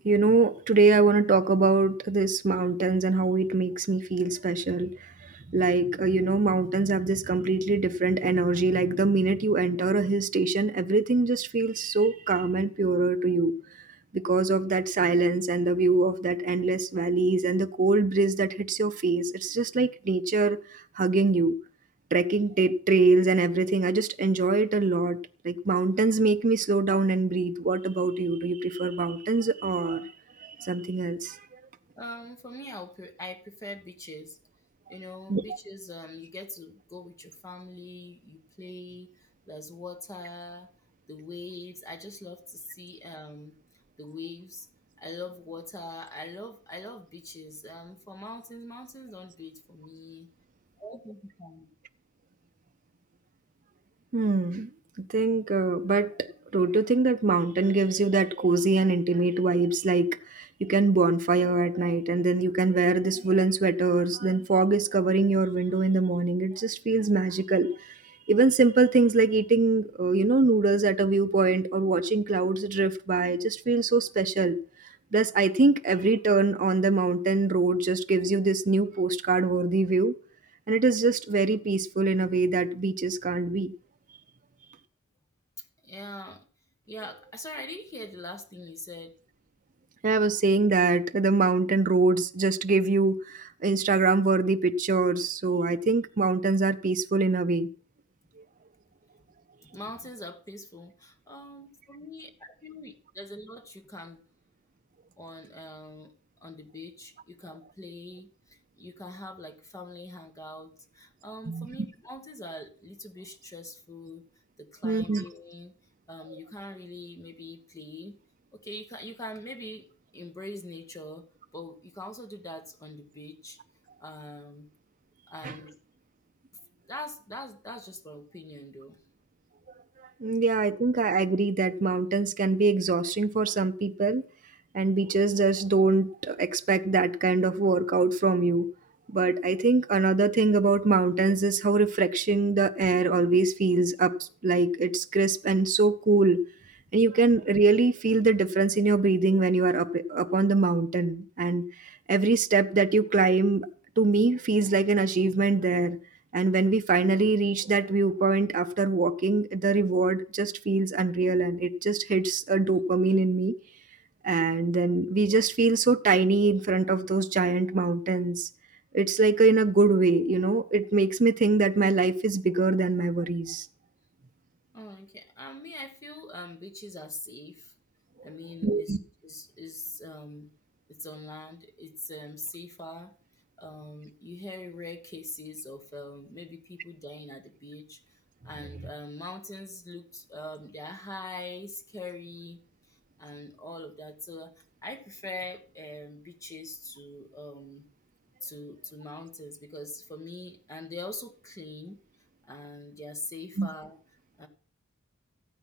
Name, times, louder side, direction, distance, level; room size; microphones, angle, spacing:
voice 1, 0.0-13.5 14.1-21.5 22.1-25.2 25.4-30.1 30.4-31.4 35.3-35.4 54.1-54.7 55.0-67.9 68.3-74.6 75.1-80.1 80.7-83.7 90.0-97.7 111.5-111.7 114.8-115.2 125.4-125.5 130.2-134.2 134.7-138.7 139.1-146.4 146.9-151.6 152.1-153.7 154.0-156.0 156.3-163.5 164.2-168.5 168.9-173.7 178.6-179.0 203.6-203.7, right 3 dB, 40° right, 0.6 m, -24 dB
voice 2, 32.0-34.4 34.9-40.7 41.1-43.5 44.0-44.7 45.0-50.3 50.8-51.7 85.6-86.5 86.9-89.1 99.6-104.2 105.2-114.2 114.6-115.8 116.1-118.2 118.5-119.9 120.1-121.2 121.5-123.6 124.0-124.7 125.3-125.7 126.9-129.0 174.7-177.7 178.2-179.0 179.2-180.5 180.9-183.1 183.6-188.0 188.4-192.6 193.2-194.5 194.8-197.8 198.4-202.0 202.4-204.0 204.4-204.5, left 1 dB, 15° left, 1.5 m, -43 dB
14.5 x 9.2 x 5.9 m
head